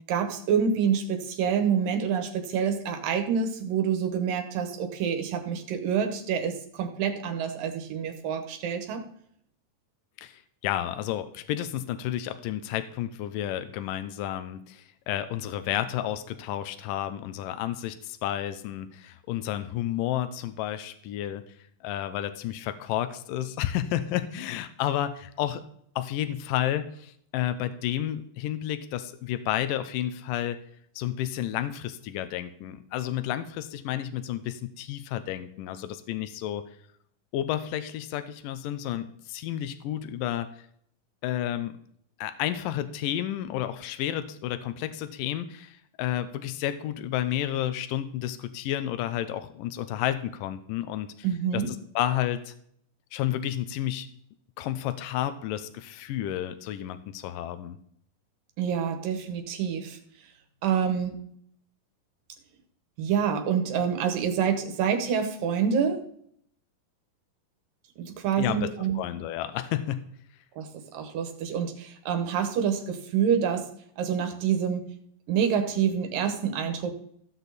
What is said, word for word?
Gab's irgendwie 'n speziellen Moment oder 'n spezielles Ereignis, wo du so gemerkt hast: „Okay, ich habe mich geirrt, der ist komplett anders, als ich ihn mir vorgestellt habe?“ Ja, also spätestens natürlich ab dem Zeitpunkt, wo wir gemeinsam, äh, unsere Werte ausgetauscht haben, unsere Ansichtsweisen, unseren Humor zum Beispiel, äh, weil er ziemlich verkorkst ist. Aber auch auf jeden Fall, äh, bei dem Hinblick, dass wir beide auf jeden Fall so 'n bisschen langfristiger denken. Also, mit langfristig meine ich mit so 'n bisschen tiefer denken. Also, dass wir nicht so oberflächlich, sage ich mal, sind, sondern ziemlich gut über, ähm, e einfache Themen oder auch schwere t oder komplexe Themen, äh, wirklich sehr gut über mehrere Stunden diskutieren oder halt auch uns unterhalten konnten. Und das Mhm. ist war halt schon wirklich 'n ziemlich komfortables Gefühl, so jemanden zu haben. Ja, definitiv. Ähm ja, und, ähm, also, ihr seid seither Freunde? Ja, Quasi, beste ähm Freunde, ja. Das ist auch lustig. Und, ähm, hast du das Gefühl, dass also, nach diesem negativen ersten Eindruck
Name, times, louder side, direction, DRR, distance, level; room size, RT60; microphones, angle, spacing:
voice 1, 0.1-9.0 51.2-51.7 58.6-60.0 60.6-61.2 63.0-66.0 68.0-69.0 70.6-73.7 74.0-74.9 75.3-76.9, right 7 dB, 80° right, 6 dB, 3.0 m, -27 dB
voice 2, 10.2-21.4 21.8-25.6 26.0-30.6 31.0-36.7 37.3-40.5 41.2-41.8 42.2-51.1 51.5-52.5 53.1-54.1 54.6-57.8 68.4-68.7 69.0-70.1, left 12 dB, 80° left, 11 dB, 2.3 m, -31 dB
15.5 x 6.3 x 4.1 m, 0.66 s
omnidirectional pair, 4.0 m